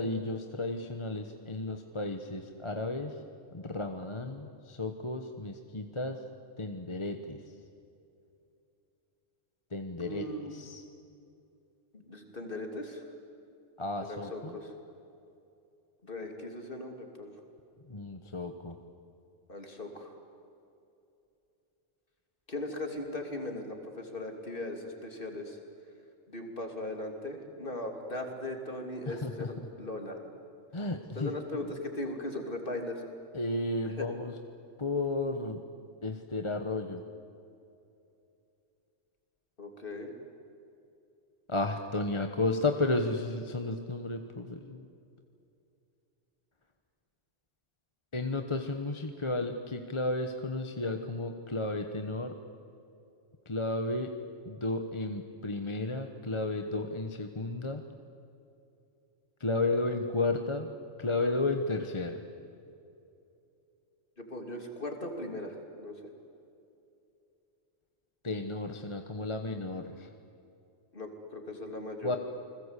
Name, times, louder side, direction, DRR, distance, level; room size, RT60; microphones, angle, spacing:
voice 1, 0.0-3.1 3.5-6.2 6.6-7.4 9.7-10.2 10.5-10.8 13.8-14.6 17.8-18.8 29.1-29.5 30.7-31.6 33.3-34.3 34.8-35.6 36.0-37.0 41.5-44.8 48.1-52.3 53.5-54.1 54.4-57.8 59.4-60.7 61.0-62.2 68.2-70.1 72.0-72.2, left 2 dB, 25° left, 5 dB, 1.2 m, -33 dB
voice 2, 10.0-10.5 11.9-13.1 14.0-14.7 16.0-17.3 19.5-20.2 22.5-25.6 26.3-30.2 31.1-33.0 33.8-34.1 39.6-40.1 64.2-65.9 70.9-72.1, left 1 dB, 45° left, 3 dB, 3.2 m, -39 dB
29.0 x 21.0 x 8.3 m, 2.7 s
omnidirectional pair, 1.3 m